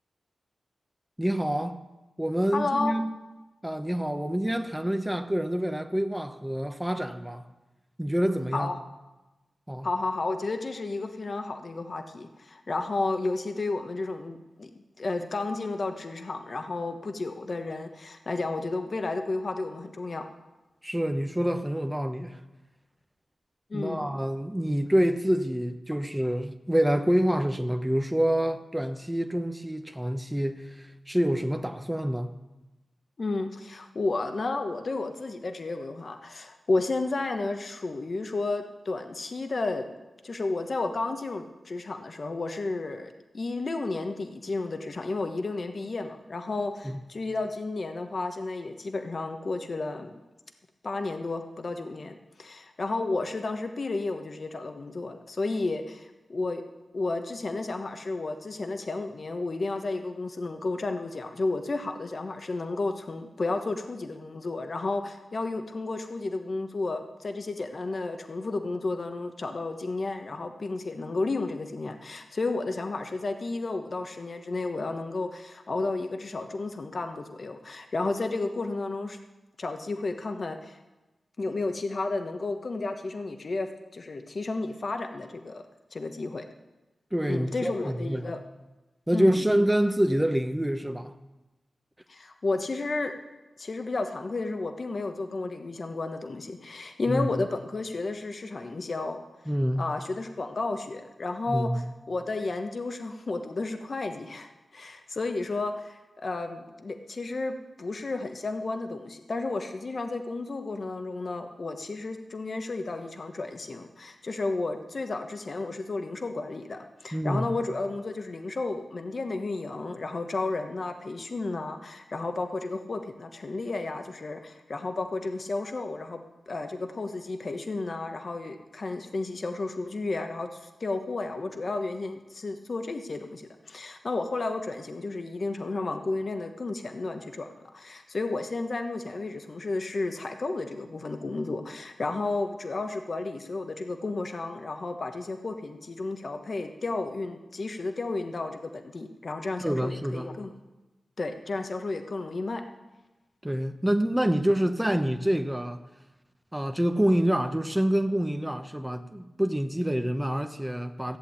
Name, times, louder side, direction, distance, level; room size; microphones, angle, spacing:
voice 1, 1.2-1.8 2.2-3.1 3.6-7.4 8.0-8.7 9.7-9.9 20.8-22.4 23.7-32.3 46.8-47.0 87.1-88.3 89.1-91.1 97.1-97.3 99.5-99.8 101.5-101.8 117.1-117.4 149.6-150.3 153.4-155.8 156.5-161.2, equal, 10° right, 1.2 m, -27 dB
voice 2, 2.5-3.0 8.5-8.8 9.8-14.7 15.0-20.3 23.7-24.1 33.2-39.9 40.2-50.2 50.8-56.6 56.9-79.2 79.6-80.8 81.4-85.6 85.9-86.4 87.3-88.4 89.1-89.4 92.1-93.1 93.6-99.2 99.8-137.5 137.7-150.5 151.2-152.6, left 3 dB, 60° left, 1.2 m, -32 dB
14.5 x 7.8 x 8.7 m
cardioid pair, 40°, 0 cm